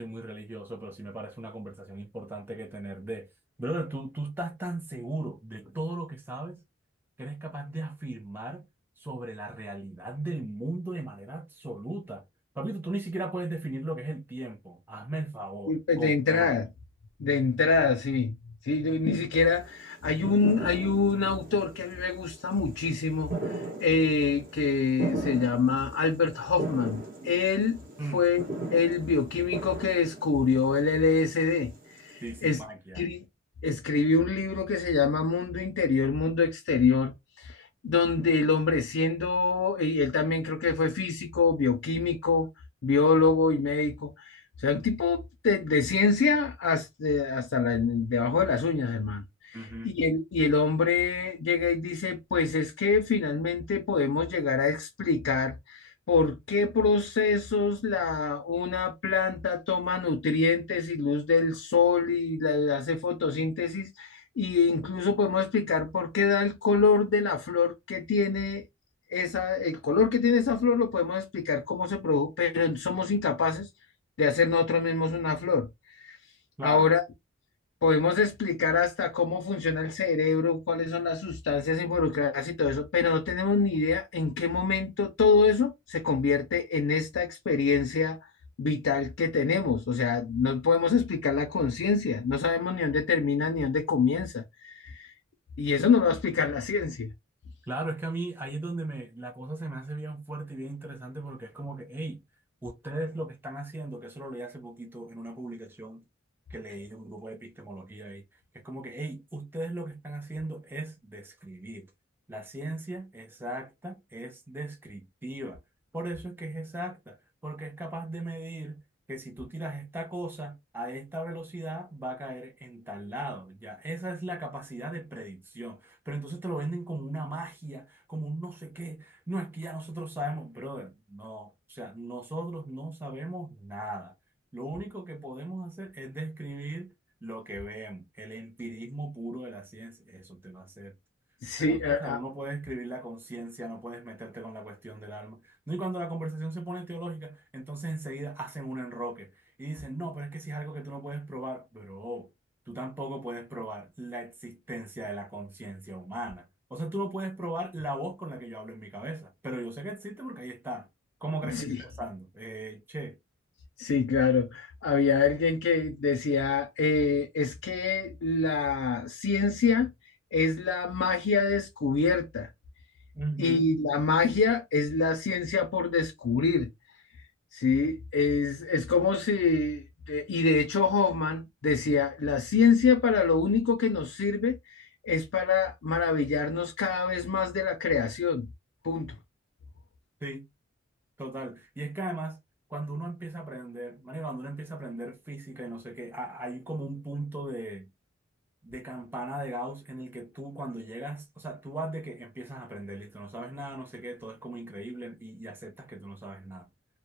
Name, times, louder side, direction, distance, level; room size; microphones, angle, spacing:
voice 1, 0.0-3.3 3.6-6.6 7.2-8.6 9.0-12.2 12.6-16.6 28.0-28.2 32.2-33.1 49.5-49.9 76.6-76.9 97.7-102.2 102.6-106.0 106.5-108.2 108.5-111.9 112.3-115.6 115.9-117.2 117.4-118.8 119.1-134.1 134.5-136.9 137.2-140.9 141.6-152.3 152.7-156.4 156.7-160.9 161.2-163.2 173.1-173.7 190.2-190.4 191.2-192.4 192.7-197.9 198.6-206.7, right 1 dB, 10° right, 0.4 m, -37 dB
voice 2, 15.7-16.7 17.2-18.4 18.6-27.8 28.1-28.4 28.7-31.7 32.0-32.6 33.0-33.2 33.6-42.5 42.8-49.6 49.8-68.6 69.1-73.7 74.2-75.7 76.0-76.2 76.6-77.0 77.8-88.2 88.6-95.1 95.6-97.1 141.4-142.2 161.4-161.8 163.8-169.9 170.3-172.5 173.4-176.7 177.5-188.5 188.8-189.2, left 5 dB, 75° left, 0.4 m, -26 dB
sound 1, 19.3-32.6, right 2 dB, 45° right, 0.8 m, -38 dB
2.1 x 2.0 x 2.8 m
head